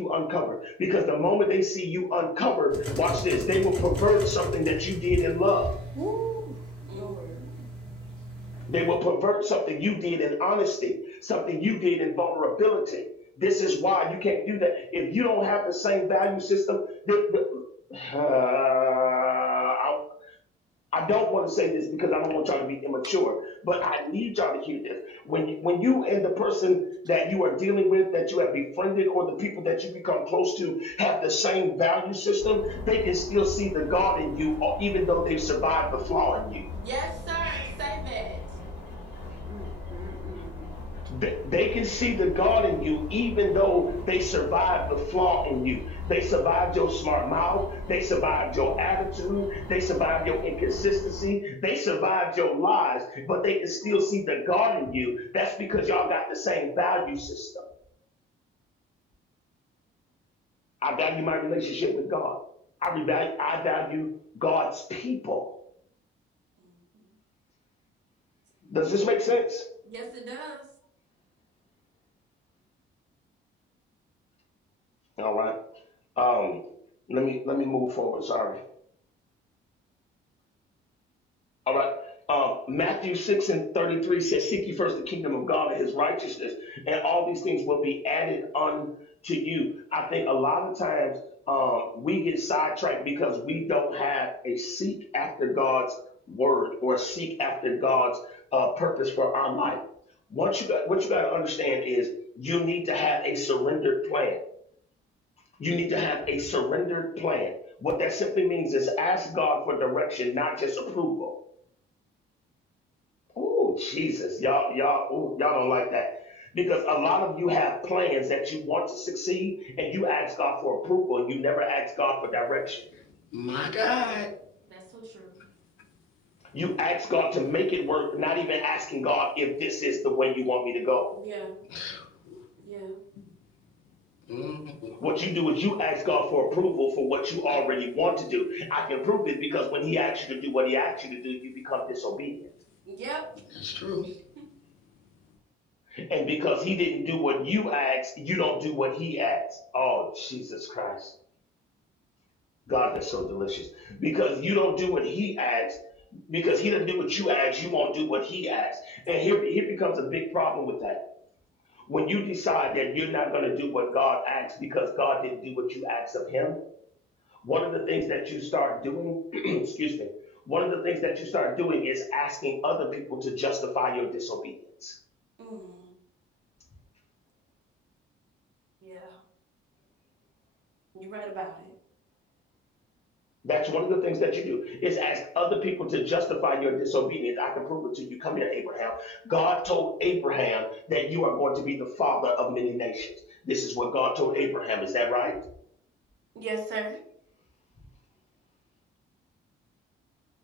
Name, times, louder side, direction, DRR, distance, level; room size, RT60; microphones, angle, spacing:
voice 1, 0.0-5.8 8.7-13.0 13.4-17.6 17.9-20.0 20.9-23.3 23.6-26.8 27.0-36.6 41.1-57.6 60.8-62.4 62.8-64.1 64.3-65.5 68.7-69.7 75.2-75.6 76.2-76.6 77.1-78.6 81.7-88.9 89.2-91.2 91.5-96.0 96.3-99.9 100.3-102.1 102.4-104.4 105.6-107.5 107.8-111.3 113.4-122.8 126.5-131.1 135.0-142.3 145.9-151.1 152.7-155.8 156.3-161.0 161.9-166.6 167.4-170.1 170.5-174.5 174.8-175.0 183.4-193.1 193.4-195.4, left 2 dB, 30° left, 4 dB, 0.5 m, -26 dB
sound 1, 2.7-9.0, equal, 5° left, 1.0 m, -35 dB
voice 2, 5.9-7.4 23.0-23.1 37.4-37.8 39.4-40.5 41.0-41.1, right 3 dB, 20° right, 3 dB, 0.5 m, -36 dB
voice 3, 6.9-7.6 36.7-38.4 53.8-54.1 66.6-67.1 69.9-70.7 123.7-124.2 124.7-125.3 131.2-131.6 132.6-133.0 142.9-143.2 144.0-144.4 175.4-175.9 178.8-179.2 180.9-181.7 196.3-197.0, right 3 dB, 60° right, 1 dB, 0.7 m, -37 dB
sound 2, 32.4-51.3, left 3 dB, 60° left, 0.9 m, -37 dB
voice 4, 123.3-124.3 131.7-132.4 134.3-134.9 143.5-144.1, left 5 dB, 90° left, 4 dB, 0.5 m, -31 dB
2.2 x 2.1 x 2.7 m, 0.64 s
cardioid pair, 90°, 20 cm